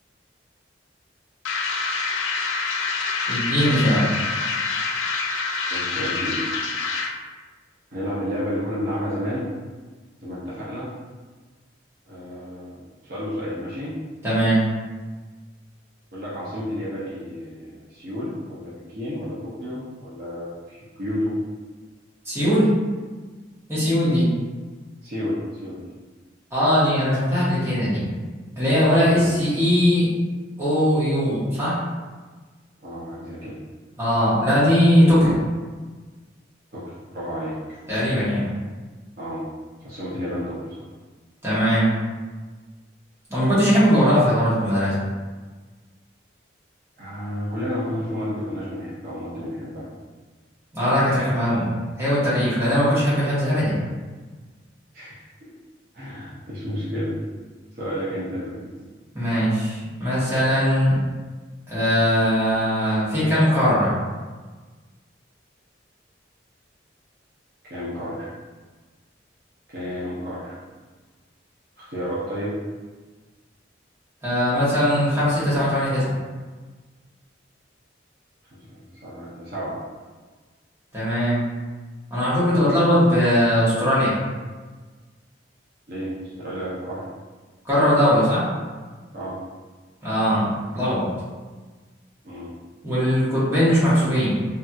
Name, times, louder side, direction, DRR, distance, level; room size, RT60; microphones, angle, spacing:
sound 1, 1.4-7.2, left 4 dB, 85° left, 0.4 m, -26 dB
voice 1, 3.3-4.1 14.2-14.6 22.2-22.8 23.7-24.3 26.5-28.1 28.6-30.1 30.6-31.8 34.0-35.4 37.9-38.4 41.4-41.9 43.3-45.0 50.7-51.7 52.0-53.8 59.1-61.0 61.7-63.9 74.2-76.1 80.9-81.5 82.1-84.2 87.6-88.4 90.0-91.1 92.8-94.4, equal, 15° right, -11 dB, 1.3 m, -20 dB
voice 2, 5.7-6.5 7.9-9.5 10.2-10.9 12.1-14.0 16.1-21.3 25.0-25.8 29.0-29.3 32.8-33.6 36.7-37.6 39.2-39.5 39.8-40.8 47.0-49.9 51.2-51.6 54.9-55.5 55.9-57.2 57.7-58.7 67.6-68.3 69.7-70.6 71.8-72.6 78.7-79.8 85.9-87.1 89.1-89.4 92.2-92.5, equal, 50° right, -9 dB, 0.8 m, -31 dB
3.3 x 2.8 x 2.4 m, 1.3 s
head